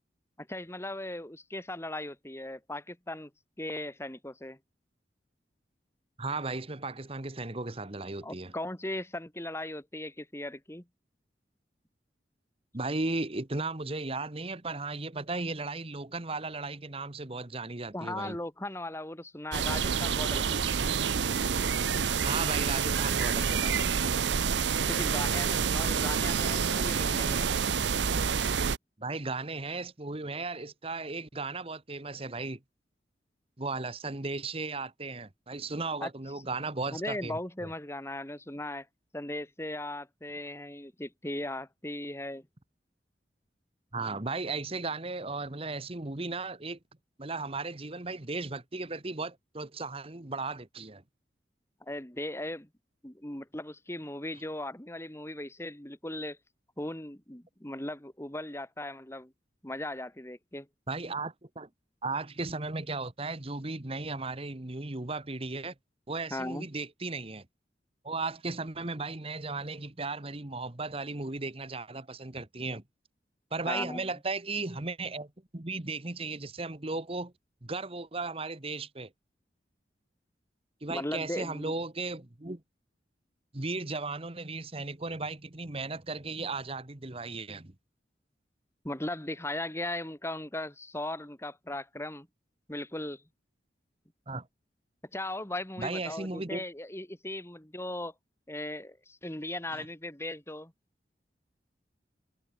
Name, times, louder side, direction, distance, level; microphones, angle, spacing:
voice 1, 0.4-3.3 3.6-4.6 8.2-10.8 17.9-20.6 24.9-27.5 36.0-36.1 36.9-38.9 39.1-42.5 51.8-52.7 53.0-56.4 56.8-59.3 59.6-60.7 66.3-66.7 73.7-74.1 80.9-81.7 88.8-92.3 92.7-93.2 95.1-98.1 98.5-100.7, left 1 dB, 15° left, 2.2 m, -38 dB
voice 2, 6.2-8.5 12.7-18.4 22.2-23.8 29.0-32.6 33.6-37.7 43.9-46.8 47.2-51.0 60.9-61.7 62.0-65.7 66.1-67.4 68.0-72.8 73.5-77.3 77.6-79.1 80.8-82.6 83.5-87.7 94.3-94.5 95.8-96.6 99.7-99.8, right 3 dB, 35° right, 1.3 m, -36 dB
sound 1, 19.5-28.8, right 6 dB, 85° right, 0.7 m, -28 dB
head